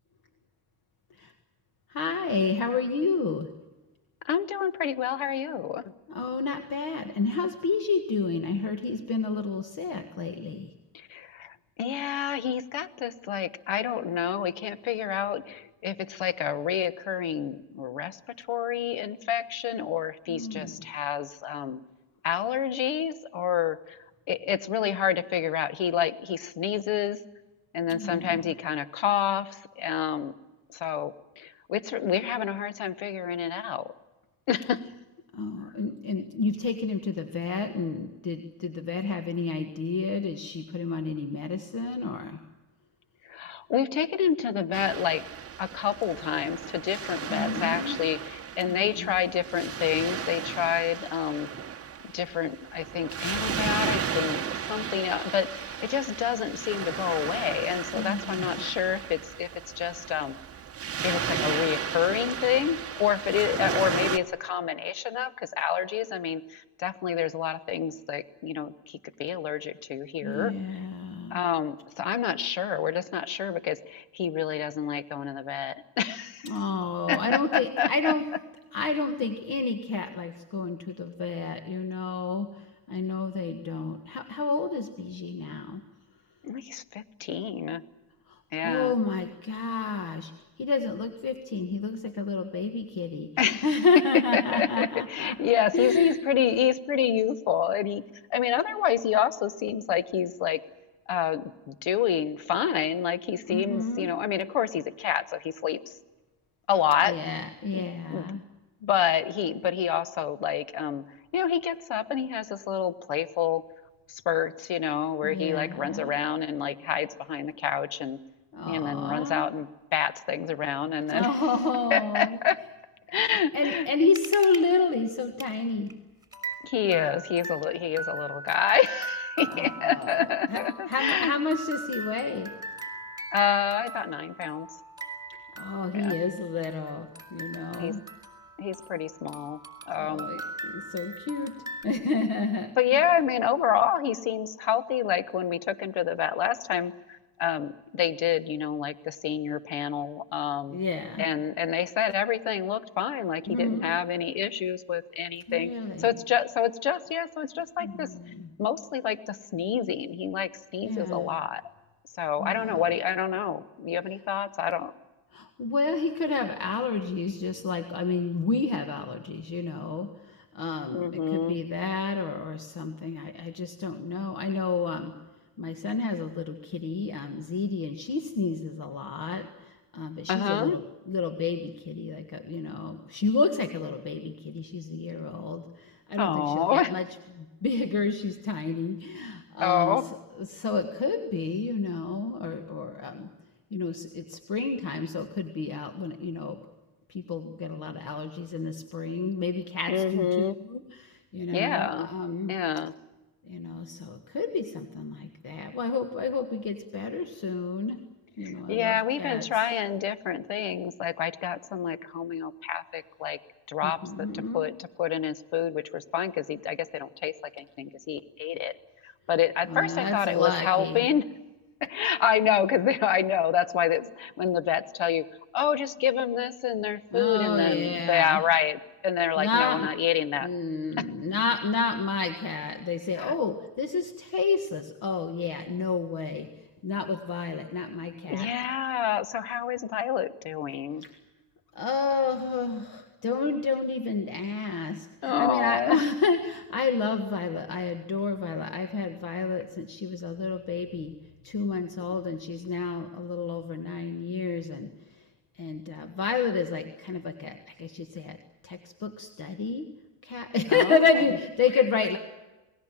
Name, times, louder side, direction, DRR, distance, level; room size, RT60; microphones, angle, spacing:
voice 1, 1.9-3.5 6.1-10.7 20.3-20.8 27.9-28.5 35.3-42.4 47.3-48.0 48.6-49.1 57.9-58.5 70.2-71.5 76.4-78.2 78.7-85.8 88.3-90.3 90.6-95.4 95.7-96.2 103.5-104.1 107.0-108.4 115.2-116.2 118.5-119.5 121.1-122.4 123.5-125.9 129.5-130.6 130.9-132.5 135.3-138.0 139.9-141.5 141.8-142.7 150.7-151.3 153.5-153.9 155.5-156.1 157.8-158.5 160.8-161.3 162.4-162.9 165.3-175.1 175.6-187.1 187.3-190.0 190.4-193.3 193.7-196.6 197.1-202.5 203.4-208.0 208.4-209.4 213.8-214.7 219.7-221.0 227.1-228.4 229.4-229.9 230.4-238.5 241.0-241.1 241.8-251.1 251.4-255.3 255.5-258.4 258.6-259.9 260.2-262.2, left 5 dB, 50° left, 6 dB, 1.8 m, -30 dB
voice 2, 4.2-5.8 10.9-21.8 22.2-24.0 24.3-27.2 27.7-30.3 30.7-33.9 34.5-34.9 43.3-45.2 45.6-51.5 52.1-59.5 59.8-60.4 61.0-70.5 71.3-76.5 77.1-78.1 86.4-87.8 88.5-88.9 93.4-93.7 94.3-98.0 98.3-100.6 101.1-105.9 106.7-107.2 107.7-107.8 108.1-108.4 108.8-111.0 111.3-113.6 114.1-118.2 118.7-121.3 121.9-122.6 123.1-123.9 126.6-131.3 133.3-134.7 135.9-136.1 137.8-137.9 138.6-139.6 139.9-140.3 142.8-150.8 151.2-155.7 156.0-158.1 158.6-161.6 162.2-164.9 170.9-171.6 180.3-180.8 186.2-186.9 189.6-190.1 199.9-200.5 201.5-202.1 202.5-202.9 208.4-213.4 213.7-218.7 219.0-221.3 221.8-225.2 225.5-230.5 231.0-231.1 233.2-233.3 238.3-241.0 245.2-246.0 260.7-261.2, left 10 dB, 75° left, 13 dB, 1.4 m, -28 dB
Waves surf, 44.7-64.2, right 8 dB, 30° right, 0.9 m, -34 dB
sound 1, 124.2-124.6 124.9-125.0 125.4-125.5 125.9-126.0 126.3-139.0 139.3-141.9, right 2 dB, 10° right, 3.7 m, -39 dB
28.5 x 20.0 x 7.5 m, 1.1 s
cardioid pair, 145°, 48 cm